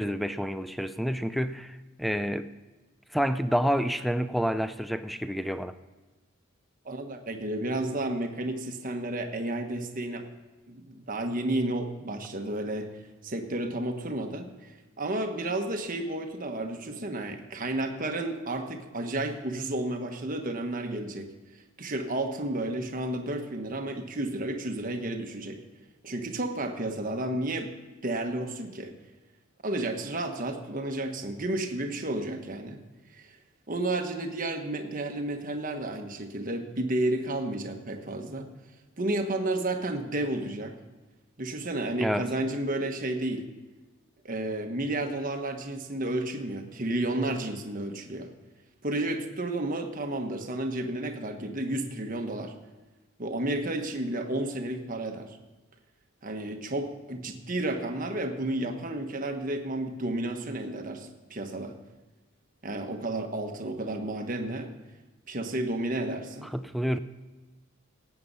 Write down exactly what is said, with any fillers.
beş on yıl içerisinde. Çünkü e, sanki daha işlerini kolaylaştıracakmış gibi geliyor bana. Bana da öyle geliyor. Biraz daha mekanik sistemlere A I desteğini daha yeni yeni başladı. Öyle sektörü tam oturmadı. Ama biraz da şey boyutu da var. Düşünsene, kaynakların artık acayip ucuz olmaya başladığı dönemler gelecek. Düşün, altın böyle şu anda dört bin lira ama iki yüz lira, üç yüz liraya geri düşecek. Çünkü çok var piyasada. Adam niye değerli olsun ki? Alacaksın, rahat rahat kullanacaksın. Gümüş gibi bir şey olacak yani. Onun haricinde diğer değerli metaller de aynı şekilde bir değeri kalmayacak pek fazla. Bunu yapanlar zaten dev olacak. Düşünsene, hani evet. Kazancın böyle şey değil. E, milyar dolarlar cinsinde ölçülmüyor. Trilyonlar cinsinde ölçülüyor. Projeyi tutturdun mu tamamdır. Sana cebine ne kadar girdi? yüz trilyon dolar. Bu Amerika için bile on senelik para eder. Hani çok ciddi rakamlar ve bunu yapan ülkeler direktman bir dominasyon elde eder piyasada. Yani o kadar altın, o kadar madenle piyasayı domine edersin. Katılıyorum.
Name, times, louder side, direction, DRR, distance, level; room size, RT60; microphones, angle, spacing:
voice 1, 0.0-2.5 3.1-5.8 42.0-42.3 66.4-67.0, equal, ahead, 11 dB, 0.4 m, -29 dB
voice 2, 6.8-10.3 10.7-12.9 13.2-14.7 15.0-21.3 21.8-25.6 26.0-27.7 28.0-28.9 29.6-32.8 33.1-33.3 33.7-38.5 39.0-40.7 41.4-43.4 44.2-48.3 48.8-52.5 53.2-55.4 56.2-61.7 62.6-64.7 65.3-66.5, right 1 dB, 40° right, 5 dB, 1.3 m, -32 dB
18.0 x 8.6 x 5.5 m, 1.2 s
head